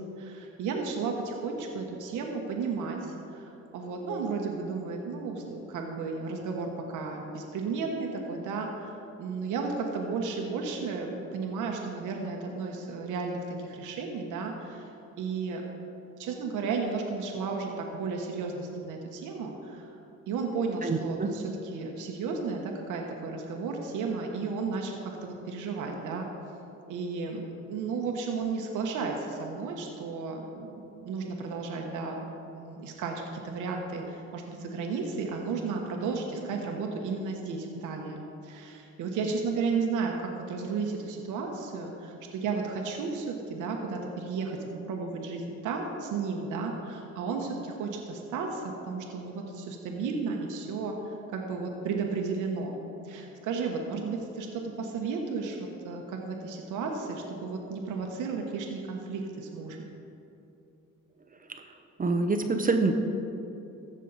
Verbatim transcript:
И я начала потихонечку эту тему поднимать. Вот. Ну, он вроде бы думает, ну, как бы разговор пока беспредметный такой, да. Но я вот как-то больше и больше понимаю, что, наверное, это одно из реальных таких решений, да. И, честно говоря, я немножко начала уже так более серьезно с ним на эту тему. И он понял, что это Конечно. все-таки серьезная, да, какая-то такой разговор, тема, и он начал как-то вот переживать, да. И, ну, в общем, он не соглашается со мной, что нужно продолжать, да, искать какие-то варианты, может быть, за границей, а нужно продолжить искать работу именно здесь, в Италии. И вот я, честно говоря, не знаю, как вот разрулить эту ситуацию, что я вот хочу все-таки, да, куда-то переехать и попробовать жизнь там, с ним, да, а он все-таки хочет остаться, потому что у него тут все стабильно и все как бы вот предопределено. Скажи, вот, может быть, ты что-то посоветуешь вот э, как в этой ситуации, чтобы вот не провоцировать лишние конфликты с мужем? А, Я тебе абсолютно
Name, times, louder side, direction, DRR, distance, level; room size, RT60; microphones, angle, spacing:
voice 1, 0.2-14.9 15.2-15.6 16.2-19.9 20.3-26.3 26.9-32.3 32.5-52.8 53.0-59.9, right 4 dB, 90° right, 1 dB, 1.1 m, -33 dB
voice 2, 20.8-21.3 62.0-62.9, right 3 dB, 30° right, 6 dB, 0.8 m, -26 dB
14.5 x 6.4 x 4.0 m, 2.8 s
cardioid pair, 90°, 30 cm